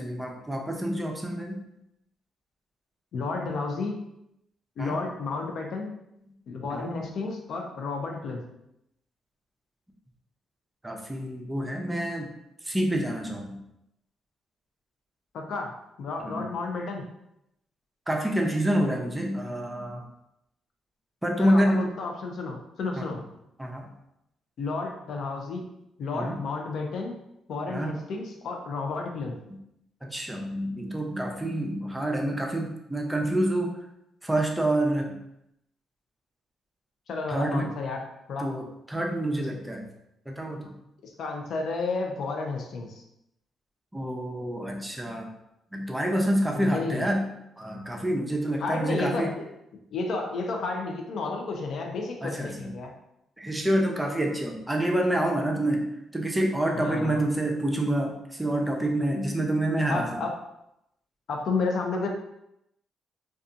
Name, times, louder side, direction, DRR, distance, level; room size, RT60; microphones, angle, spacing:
voice 1, 0.0-1.6 4.8-5.0 6.7-6.9 10.8-12.3 12.6-13.6 16.2-16.5 18.1-20.0 21.2-21.9 23.0-23.1 23.6-23.9 26.1-26.4 27.7-28.0 30.0-33.7 34.2-35.2 37.3-37.7 38.4-39.9 40.3-40.7 43.9-45.3 45.7-47.3 47.6-49.3 52.2-52.7 53.4-55.9 56.1-60.2, right 1 dB, 10° right, 1 dB, 0.4 m, -27 dB
voice 2, 3.1-4.0 4.8-5.9 6.5-8.4 15.3-17.1 21.4-23.2 24.6-25.7 26.0-27.1 27.5-29.3 31.9-32.0 37.1-38.0 38.3-38.5 41.0-43.0 46.5-47.1 48.6-49.5 49.9-52.9 56.6-57.2 59.9-60.4 61.3-62.1, left 3 dB, 65° left, 2 dB, 0.4 m, -32 dB
2.6 x 2.3 x 2.4 m, 0.83 s
cardioid pair, 90°, 0 cm